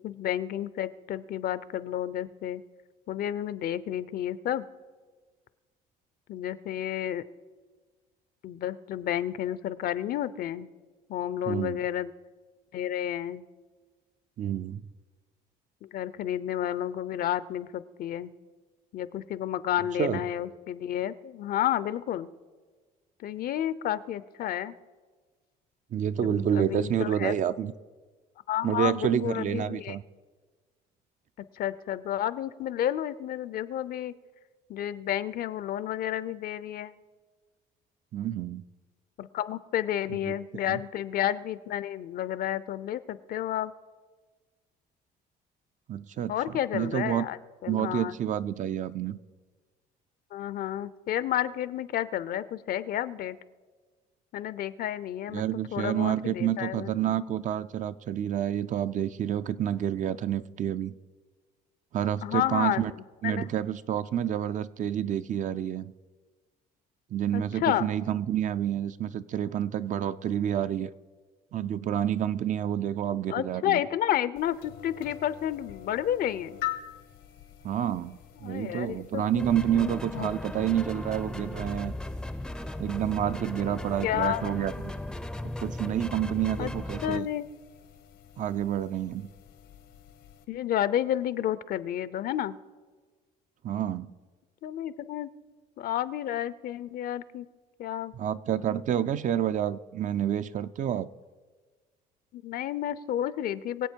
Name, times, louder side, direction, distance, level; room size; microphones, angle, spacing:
voice 1, 0.0-2.6 3.1-4.6 6.3-7.2 8.4-10.7 11.1-12.1 12.7-13.4 15.8-18.3 18.9-22.3 23.2-24.8 26.2-27.3 28.5-30.0 31.4-34.1 34.7-37.0 39.2-43.7 46.3-48.1 50.3-53.4 54.3-55.4 55.7-56.9 62.2-62.9 63.2-63.5 67.3-67.9 73.3-76.6 78.4-79.4 79.7-80.3 84.0-84.5 86.6-86.7 87.0-87.5 90.5-92.6 94.6-95.3 95.8-97.5 97.8-98.1 102.3-103.9, left 11 dB, 60° left, 0.6 m, -31 dB
voice 2, 11.5-11.8 14.4-14.8 20.0-20.2 25.9-27.7 28.6-30.0 38.1-38.6 40.2-40.8 45.9-46.3 46.7-47.3 47.7-49.2 55.3-60.9 61.9-62.9 63.2-65.9 67.1-70.9 71.5-73.8 77.6-81.9 82.8-84.9 85.6-87.3 88.4-89.3 93.6-94.1 98.1-101.1, right 10 dB, 50° right, 0.5 m, -29 dB
sound 1, 74.4-90.5, left 12 dB, 90° left, 1.3 m, -46 dB
sound 2, 79.4-87.2, left 1 dB, 5° left, 0.5 m, -37 dB
23.5 x 8.1 x 4.5 m
cardioid pair, 110°, 17 cm